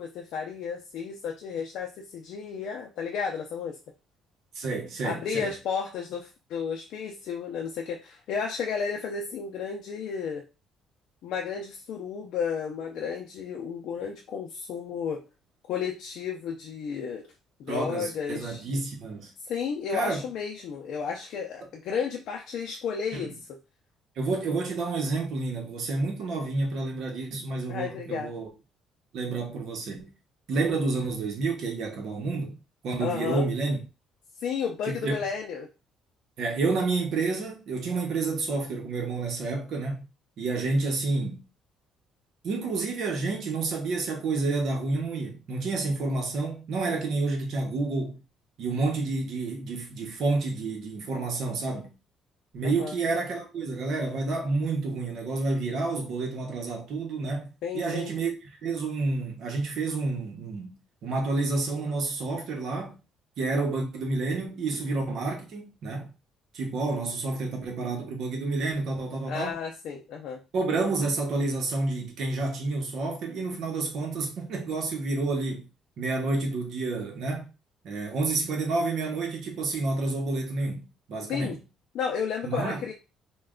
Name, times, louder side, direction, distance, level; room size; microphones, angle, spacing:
voice 1, 0.0-3.8 5.0-10.4 11.2-15.2 15.7-17.3 17.6-18.7 19.5-23.3 27.7-28.3 33.0-33.5 34.4-35.7 52.6-52.9 57.6-58.1 69.3-70.4 81.3-81.6 81.9-82.9, left 6 dB, 60° left, 0.5 m, -32 dB
voice 2, 4.5-5.5 17.7-19.3 19.9-20.2 23.1-23.3 24.2-28.5 29.1-30.1 30.5-32.6 32.8-33.8 34.8-35.2 36.4-40.1 40.4-41.4 42.4-48.2 48.6-51.9 52.5-58.3 58.6-60.7 61.0-62.9 63.4-66.1 66.5-69.6 70.5-75.7 76.0-77.5 77.8-81.6 82.4-82.8, right 3 dB, 50° right, 0.9 m, -29 dB
3.2 x 2.2 x 3.6 m
cardioid pair, 175°, 0 cm